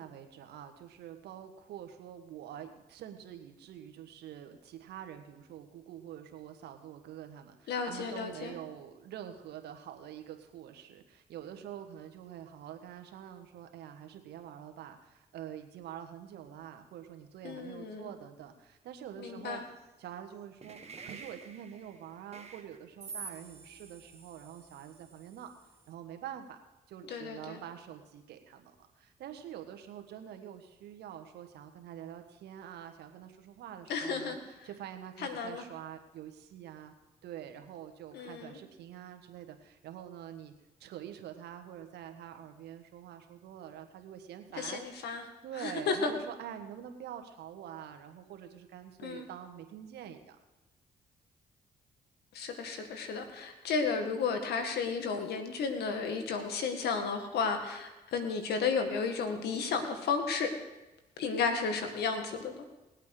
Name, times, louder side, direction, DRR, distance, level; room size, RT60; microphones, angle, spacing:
voice 1, 0.0-19.6 20.0-26.6 26.9-37.0 37.2-40.5 40.8-44.9 45.2-50.4, right 10 dB, 80° right, 6 dB, 1.4 m, -46 dB
voice 2, 7.7-8.5 17.4-18.1 19.2-19.6 27.1-27.6 33.9-34.4 35.2-35.6 38.1-38.6 44.6-45.2 45.6-46.1 49.0-49.2 52.3-60.5 61.2-62.6, left 5 dB, 80° left, 6 dB, 1.9 m, -33 dB
sound 1, 20.6-25.9, right 4 dB, 40° right, 1.8 m, -48 dB
19.5 x 8.4 x 4.9 m, 1.0 s
supercardioid pair, 60°, 17 cm